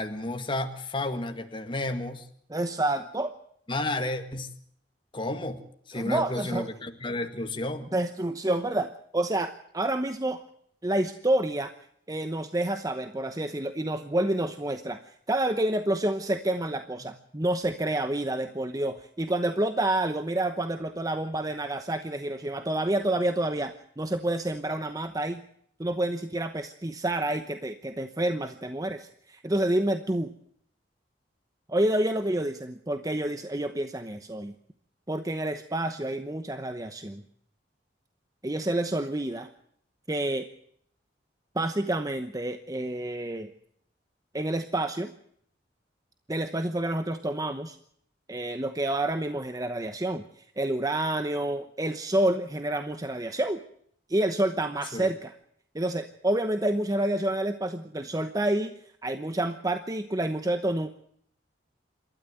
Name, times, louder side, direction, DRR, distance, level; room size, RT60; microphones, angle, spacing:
voice 1, 0.0-2.3 3.7-4.5 5.1-5.6 5.9-7.9 54.9-55.1, left 2 dB, 30° left, 7 dB, 1.9 m, -32 dB
voice 2, 2.5-3.3 5.9-6.7 7.9-10.4 10.8-11.7 12.1-25.4 25.8-30.3 31.7-34.5 35.1-37.2 38.4-39.5 40.1-40.5 41.5-43.5 44.3-45.1 46.3-47.8 48.3-53.6 54.1-55.3 55.7-60.9, right 1 dB, 20° right, 9 dB, 0.9 m, -28 dB
27.5 x 13.0 x 7.8 m, 0.67 s
head